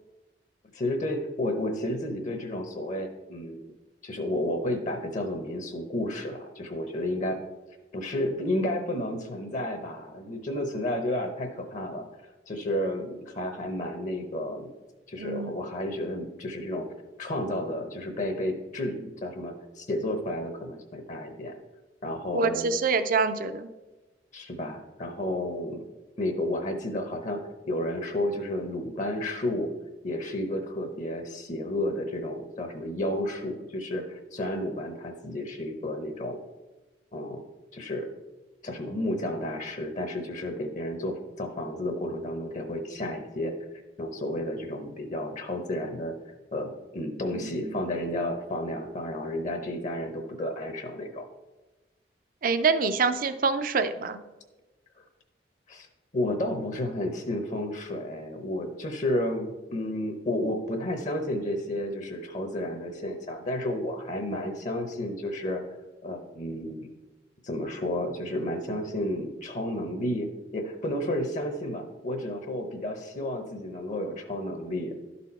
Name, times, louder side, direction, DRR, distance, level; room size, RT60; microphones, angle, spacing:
voice 1, 0.7-3.6 4.0-7.4 7.9-12.0 12.5-14.7 15.1-16.9 17.2-21.6 22.0-22.7 24.3-25.9 26.2-27.4 27.7-29.7 30.0-36.4 37.1-37.4 37.7-38.1 38.6-43.5 44.0-46.1 46.5-51.3 55.7-55.9 56.1-65.6 66.0-66.9 67.4-74.9, left 1 dB, 45° left, 5 dB, 0.7 m, -31 dB
voice 2, 15.2-15.6 22.3-23.7 47.4-47.8 52.4-54.2, right 4 dB, 50° right, 11 dB, 0.5 m, -26 dB
11.5 x 4.2 x 4.2 m, 1.1 s
head